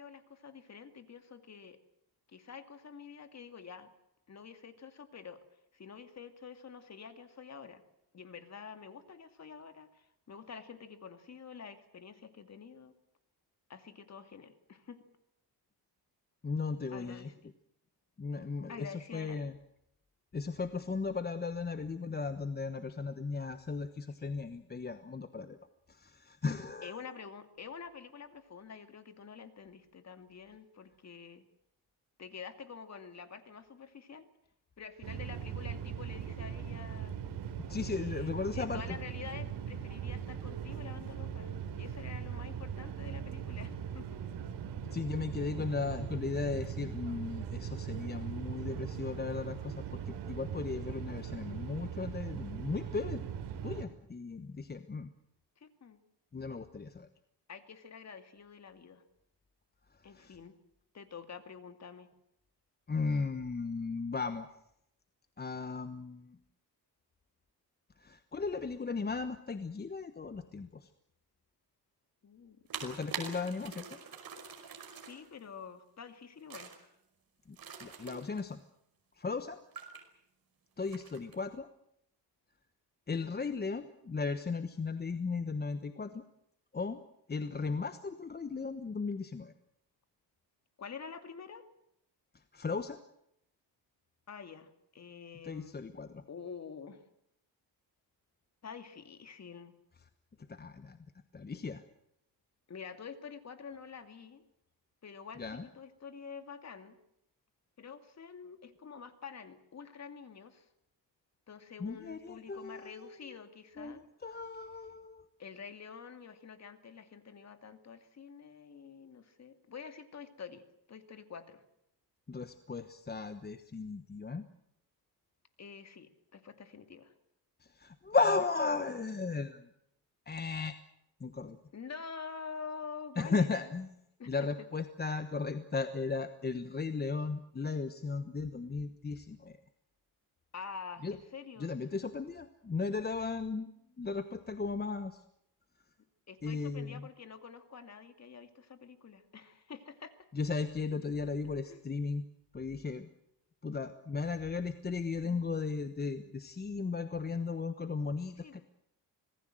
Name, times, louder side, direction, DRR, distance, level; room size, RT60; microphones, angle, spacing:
voice 1, 0.0-1.8 2.3-3.9 4.3-5.4 5.7-7.8 8.1-12.9 13.7-15.0 16.9-17.3 18.7-19.6 26.8-31.4 32.2-34.3 34.8-37.1 37.8-44.1 45.4-45.5 49.3-49.4 55.6-56.0 57.5-59.0 60.0-60.5 60.9-62.1 72.2-72.6 74.9-76.7 87.5-87.8 90.8-91.6 94.3-95.8 96.3-97.0 98.6-99.7 102.7-104.4 105.0-107.0 107.8-110.7 111.5-114.0 115.4-121.6 125.6-127.1 131.7-133.7 134.2-134.5 140.5-141.7 146.3-150.3 151.7-151.8 155.2-155.5 158.4-158.6, left 6 dB, 40° left, 8 dB, 2.5 m, -48 dB
voice 2, 16.4-17.3 18.2-19.6 20.3-25.6 25.9-26.9 37.7-39.0 44.8-49.7 50.1-53.2 53.6-55.1 56.3-57.1 60.1-60.4 62.9-64.5 65.4-66.4 68.0-70.9 72.8-73.8 77.5-78.6 79.2-79.6 80.8-81.7 83.1-86.2 86.7-87.0 87.3-89.5 92.5-93.0 95.4-96.2 100.5-101.0 101.3-101.8 105.4-105.6 111.8-112.9 113.8-115.3 122.3-124.4 127.6-129.7 130.3-130.8 131.2-131.6 133.2-133.9 134.3-139.6 141.0-141.2 141.6-145.2 146.4-147.1 150.3-152.2 152.5-153.1 153.6-158.6, left 4 dB, 25° left, 10 dB, 1.2 m, -36 dB
sound 1, 35.0-53.8, right 8 dB, 80° right, 3.6 m, -40 dB
sound 2, 72.7-75.3 76.5-76.8 77.5-78.5 79.7-80.0 80.8-81.3, right 6 dB, 55° right, 5.4 m, -44 dB
26.0 x 19.0 x 7.8 m, 0.76 s
cardioid pair, 130°, 41 cm